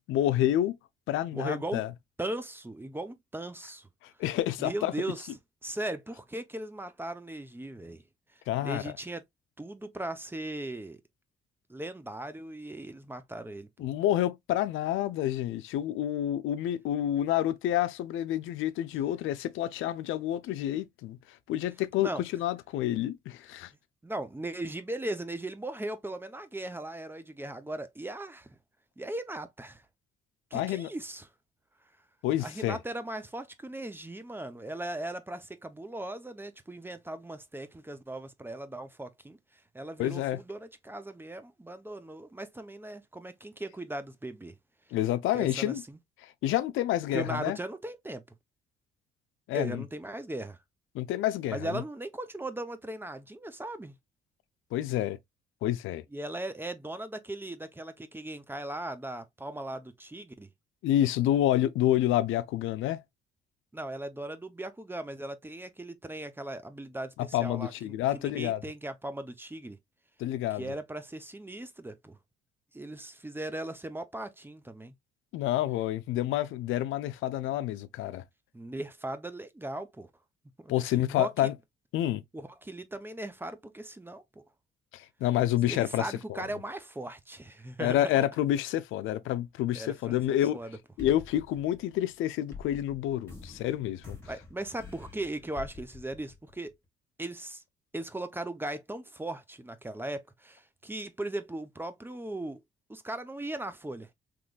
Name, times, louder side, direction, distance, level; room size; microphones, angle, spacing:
voice 1, 0.1-0.8 1.1-1.9 4.2-4.9 8.5-8.9 13.8-21.2 21.5-23.7 30.5-30.9 32.2-32.8 40.0-40.4 44.9-45.8 46.2-47.6 49.5-49.8 50.9-51.8 54.7-55.2 55.6-56.0 60.8-63.0 67.2-68.6 70.2-70.7 75.3-78.2 80.7-81.5 81.9-82.2 84.9-86.4 87.8-90.6 91.0-94.2, left 12 dB, 85° left, 0.5 m, -28 dB
voice 2, 1.3-1.8 2.2-3.9 4.6-5.3 5.6-8.0 8.6-9.2 9.6-11.0 11.7-13.7 22.0-22.2 24.0-28.5 29.0-29.8 30.5-31.3 32.4-44.6 45.3-46.0 47.1-48.2 49.5-50.6 51.5-53.9 56.1-60.5 63.7-69.8 70.6-72.2 72.7-74.9 78.5-80.1 80.6-81.3 82.3-84.4 85.7-88.1 89.7-90.8 94.3-96.7 97.2-97.6 97.9-102.6 102.9-104.1, right 1 dB, 10° right, 0.6 m, -38 dB
sound 1, 91.0-96.9, left 4 dB, 10° left, 1.7 m, -47 dB
3.7 x 3.1 x 2.4 m
cardioid pair, 90°, 20 cm